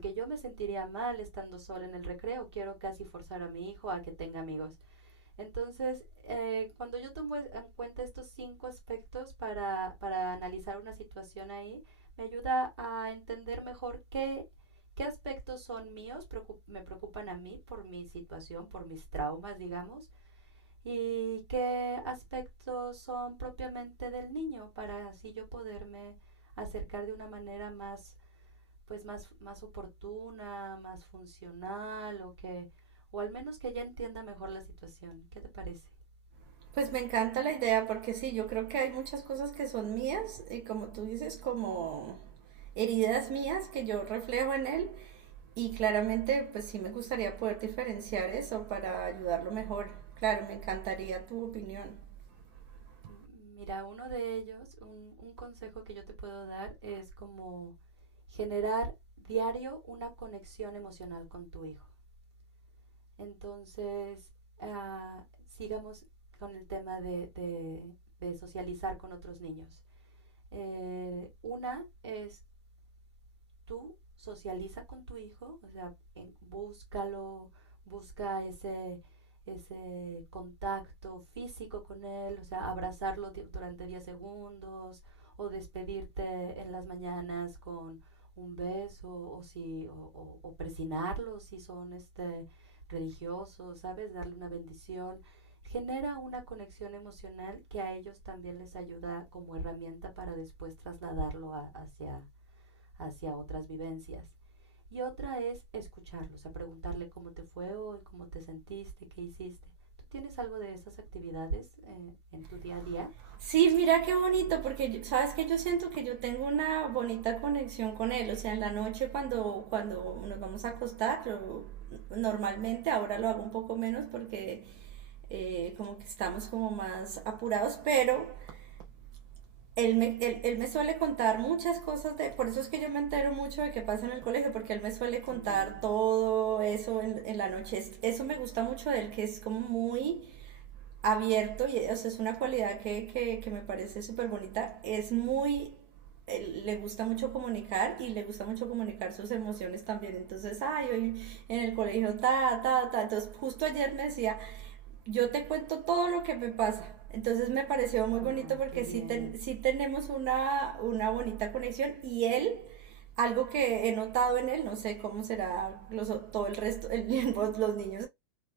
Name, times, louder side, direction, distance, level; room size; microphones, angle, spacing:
voice 1, 0.0-4.7 5.4-11.8 12.2-14.4 15.0-16.4 16.7-20.0 20.8-26.1 26.6-28.1 28.9-32.7 33.1-35.8 53.1-57.7 58.3-58.9 59.2-61.8 63.2-64.2 64.6-65.2 65.6-66.0 66.4-67.9 68.2-69.8 70.5-72.4 73.7-73.9 74.2-75.9 76.2-77.5 77.9-79.0 79.5-88.0 88.4-92.4 92.9-95.3 95.6-102.3 103.0-104.2 104.9-108.9 109.2-109.5 110.1-110.8 111.1-113.1 135.2-135.8 158.1-159.4, right 4 dB, 85° right, 1.3 m, -39 dB
voice 2, 36.7-42.3 42.8-45.2 45.6-52.0 113.5-125.0 125.3-128.7 129.8-140.6 141.0-145.8 146.3-154.8 155.1-168.1, right 9 dB, 50° right, 0.5 m, -31 dB
2.9 x 2.3 x 2.2 m
hypercardioid pair, 115°, 14 cm